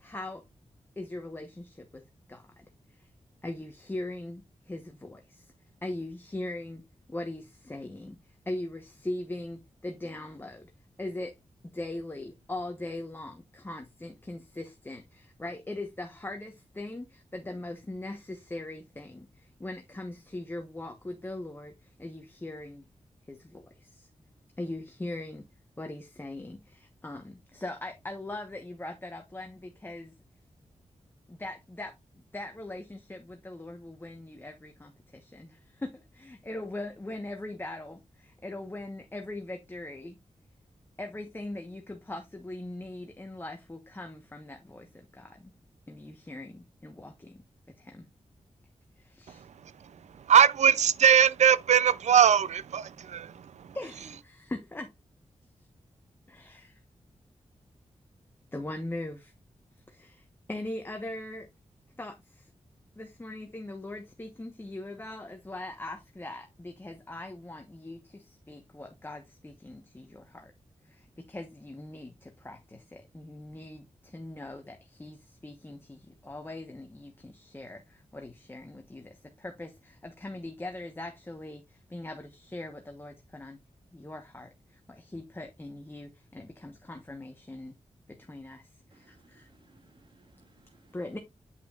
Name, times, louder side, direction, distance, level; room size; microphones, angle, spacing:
voice 1, 0.0-0.4 1.0-2.0 2.3-2.6 2.9-3.1 3.4-5.5 5.8-6.8 7.1-8.2 8.5-10.7 11.0-11.3 11.7-22.8 23.3-24.1 24.6-25.4 25.8-30.1 31.3-31.9 32.3-40.1 41.0-45.5 45.9-47.4 47.8-48.1 49.0-49.5 53.7-54.9 56.3-56.8 58.5-59.3 59.9-61.5 62.0-62.5 63.0-70.5 70.9-83.6 83.9-87.7 88.3-89.5 90.9-91.2, left 2 dB, 20° left, 1.1 m, -40 dB
voice 2, 49.3-53.8, right 8 dB, 80° right, 0.4 m, -22 dB
voice 3, 88.9-91.0, right 2 dB, 45° right, 3.0 m, -62 dB
8.5 x 5.6 x 2.4 m
wide cardioid pair, 100°, 12 cm